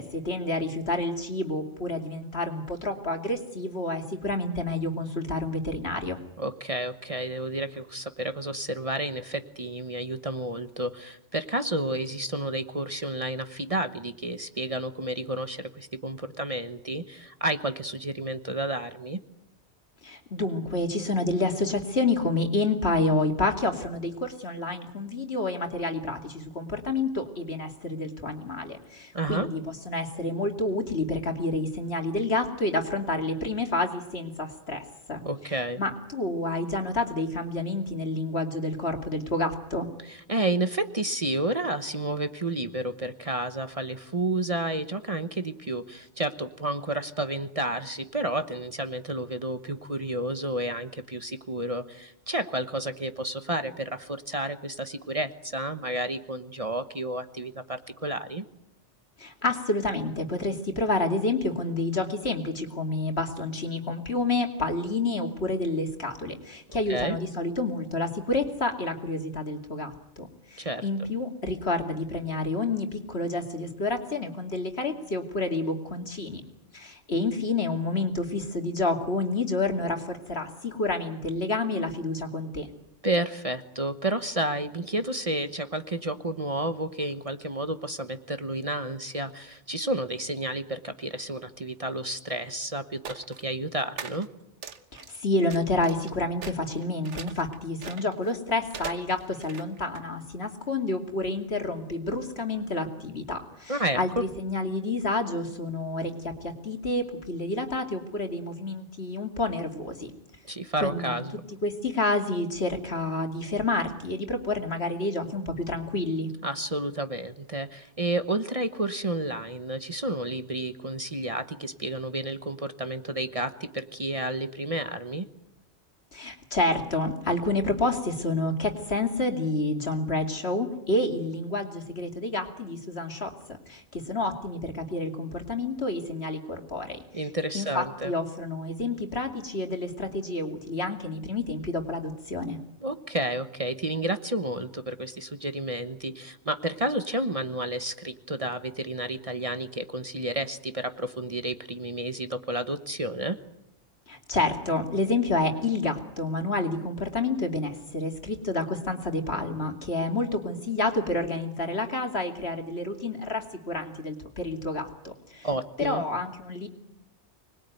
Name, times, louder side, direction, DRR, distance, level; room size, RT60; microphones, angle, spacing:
voice 1, 0.0-6.2 20.0-35.2 35.8-39.9 59.2-76.4 76.7-82.7 95.1-110.1 110.8-111.3 111.6-116.3 126.1-137.0 137.5-142.6 154.1-165.5 165.8-166.7, left 2 dB, 60° left, 5 dB, 2.7 m, -29 dB
voice 2, 6.4-19.2 29.1-29.5 35.2-35.8 40.0-58.4 66.9-67.2 70.6-71.1 83.0-94.3 103.7-104.2 110.5-111.4 116.4-125.3 137.1-138.1 142.8-153.4 165.4-166.0, right 1 dB, 30° right, 9 dB, 1.2 m, -31 dB
sound 1, 93.0-93.4 94.0-94.3 94.6-95.2 95.5-96.1 96.4-98.3 98.7-100.0, right 6 dB, 85° right, 1.6 m, -40 dB
25.0 x 21.0 x 9.3 m, 0.83 s
omnidirectional pair, 1.2 m